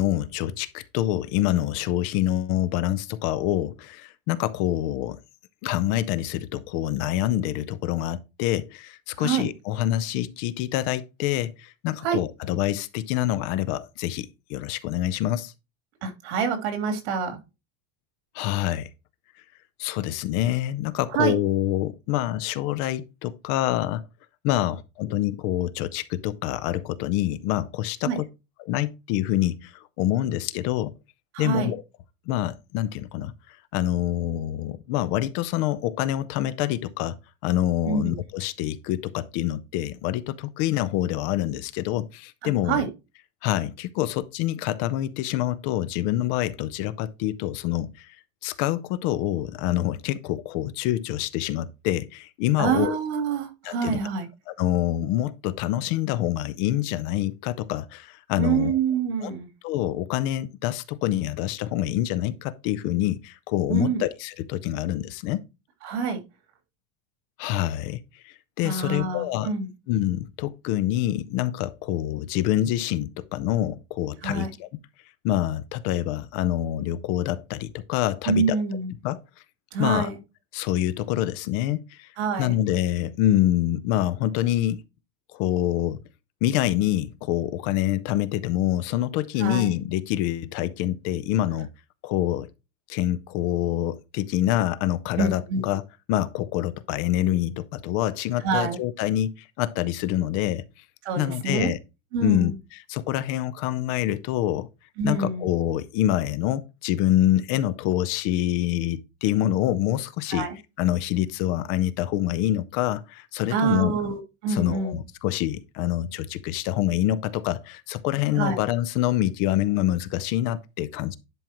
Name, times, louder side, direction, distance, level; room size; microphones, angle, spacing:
voice 1, 0.0-5.2 5.6-15.5 18.3-18.9 19.8-24.0 24.4-28.3 28.6-30.9 31.4-31.8 32.3-37.2 37.4-42.8 43.4-48.2 48.4-53.0 53.6-54.0 54.5-58.7 59.2-59.3 59.6-65.4 67.4-68.0 68.2-69.5 69.9-74.7 75.2-78.6 79.0-79.2 79.8-80.1 80.5-82.1 82.4-84.8 85.3-86.0 86.4-91.7 92.0-92.5 92.9-95.8 96.1-100.6 101.2-101.8 102.2-104.7 105.0-110.5 110.8-113.9 114.5-121.2, left 13 dB, 40° left, 0.5 m, -26 dB
voice 2, 9.2-9.5 12.0-12.2 16.0-17.4 21.1-21.3 28.0-28.2 31.3-31.7 37.9-38.2 42.4-42.9 52.6-54.3 58.4-59.5 63.7-64.1 65.8-66.2 68.6-69.7 74.2-74.5 78.3-78.9 79.7-80.2 82.2-82.6 89.4-89.7 95.1-95.7 98.4-98.8 101.0-101.7 102.1-102.5 105.0-105.5 110.3-110.6 113.5-115.0 118.3-118.6, right 5 dB, 80° right, 3.0 m, -26 dB
10.5 x 5.0 x 2.9 m
supercardioid pair, 180°, 32 cm